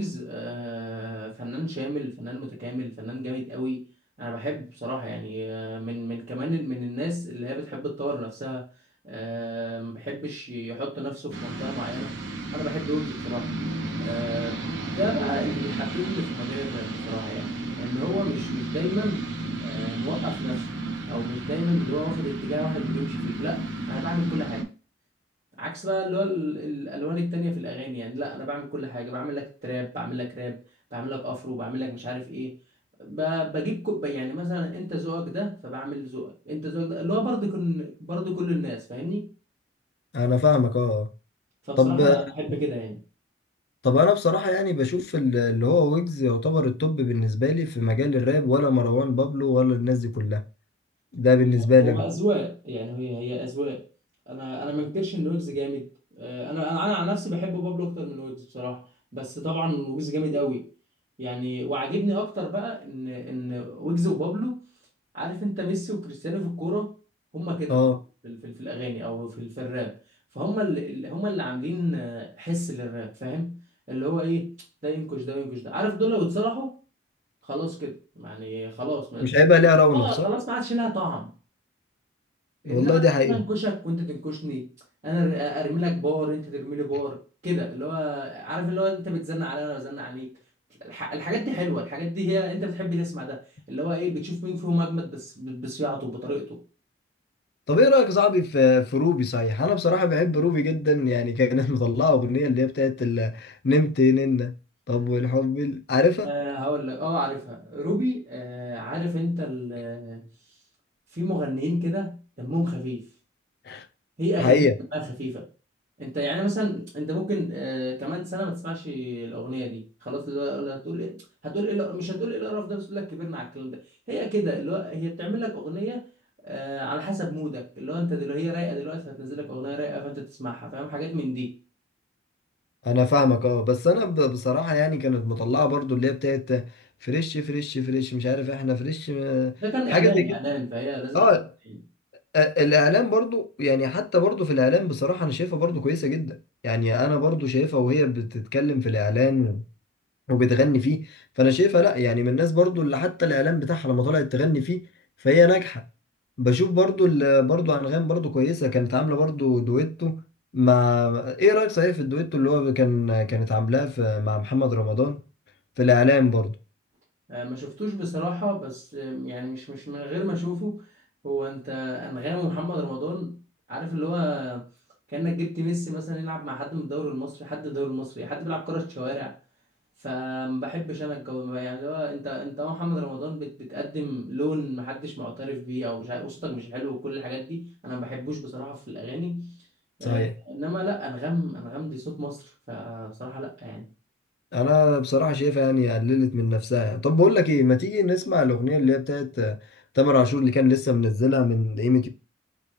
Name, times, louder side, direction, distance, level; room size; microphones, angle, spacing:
voice 1, 0.0-3.9 4.2-8.7 9.0-12.1 12.5-13.5 14.0-19.2 19.6-20.7 21.1-24.6 25.6-30.6 30.9-32.6 33.0-39.3 41.6-43.0 51.8-53.8 54.3-55.9 56.2-58.8 59.1-60.7 61.2-64.6 65.1-66.9 67.3-67.9 68.2-69.9 70.3-73.6 73.9-74.5 74.8-76.7 77.4-79.4 79.9-81.3 82.6-84.7 85.0-90.3 90.8-93.4 93.7-96.6 106.2-110.2 111.1-113.1 114.2-114.7 114.9-115.4 116.0-123.8 124.1-126.0 126.4-131.5 139.6-141.2 167.3-170.8 171.2-173.4 173.7-174.6 175.1-179.3 180.0-189.5 190.0-192.4 192.7-193.8, equal, 40° right, 1.4 m, -30 dB
sound 1, 11.3-24.6, right 2 dB, 80° right, 1.0 m, -32 dB
voice 2, 40.1-41.1 41.8-42.2 43.8-50.4 51.1-52.0 67.7-68.0 79.2-80.3 82.7-83.4 97.7-104.5 104.9-106.3 113.7-113.8 114.4-114.7 132.8-136.7 137.0-139.5 139.9-140.2 141.1-141.4 142.3-146.4 146.6-149.6 150.3-151.0 151.4-154.8 155.2-155.8 156.4-160.2 160.5-165.2 165.8-166.5 190.0-190.3 194.5-199.6 200.0-202.1, left 3 dB, 55° left, 0.5 m, -21 dB
5.0 x 3.1 x 3.1 m
head